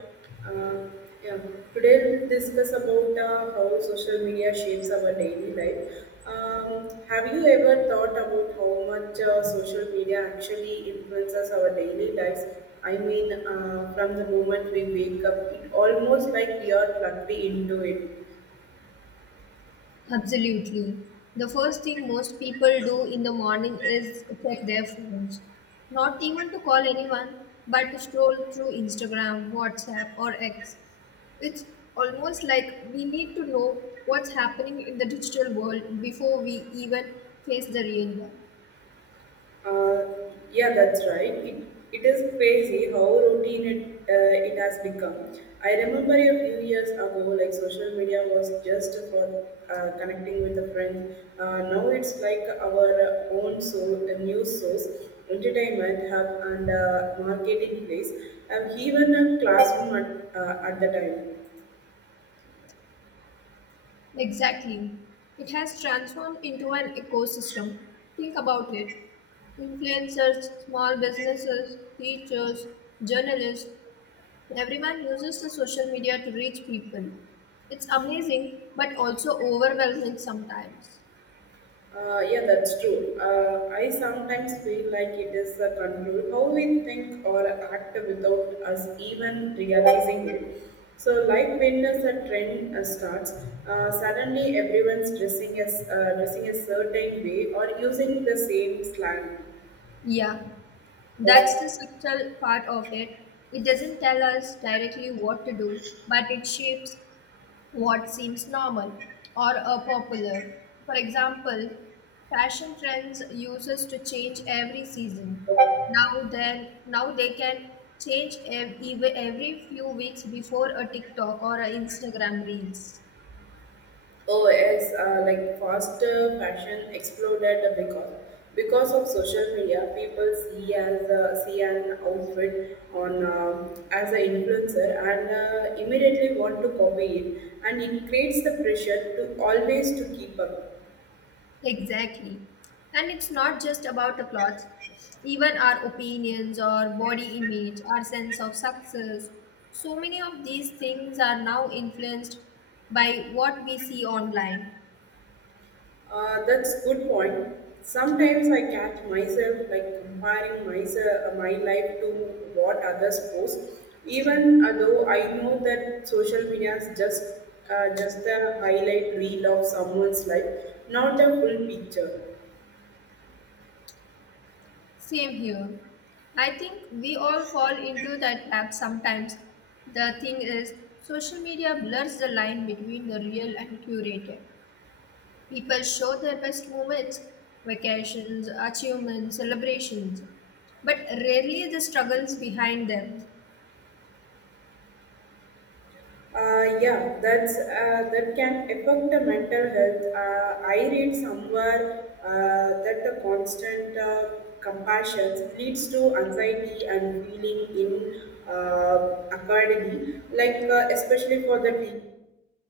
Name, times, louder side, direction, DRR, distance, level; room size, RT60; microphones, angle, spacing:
voice 1, 0.4-0.8 1.2-1.4 1.8-5.7 6.3-6.8 7.1-12.3 12.8-15.4 15.7-17.9 23.8-23.9 39.6-40.0 40.5-41.5 42.0-43.7 44.1-45.2 45.6-48.8 49.1-49.3 49.7-51.0 51.4-54.8 55.3-58.0 58.5-60.0 60.3-61.2 71.2-71.3 81.9-90.4 91.1-93.2 93.7-99.3 101.2-101.5 115.5-115.7 124.3-126.8 127.2-128.1 128.7-132.5 132.9-133.6 133.9-137.2 137.6-140.1 140.4-140.5 156.1-157.4 157.9-163.5 164.1-165.8 166.1-167.1 167.7-170.4 170.9-172.1 178.0-178.1 196.3-198.6 198.9-201.8 202.2-204.3 204.6-208.1 208.5-209.0 209.3-210.0 210.3-211.9, right 4 dB, 60° right, 7 dB, 7.1 m, -24 dB
voice 2, 20.1-21.0 21.4-24.1 24.4-25.4 25.9-27.3 27.7-30.7 31.4-31.6 32.0-37.1 37.5-38.3 64.1-64.9 65.4-67.8 68.2-68.9 69.6-72.6 73.0-73.6 74.5-77.1 77.7-78.5 78.8-80.8 93.4-93.6 100.0-100.5 101.2-101.4 102.0-103.1 103.5-105.8 106.1-106.9 107.7-108.9 109.4-110.5 110.9-111.7 112.3-115.4 115.9-117.6 118.0-122.9 141.6-142.4 142.9-144.6 145.2-149.2 149.8-152.3 152.9-154.7 175.1-175.8 176.3-179.4 179.9-180.7 181.1-184.4 185.5-187.2 187.6-190.3 190.8-193.3, left 9 dB, 60° left, 10 dB, 1.9 m, -27 dB
25.0 x 17.5 x 9.6 m, 0.90 s
cardioid pair, 90°, 20 cm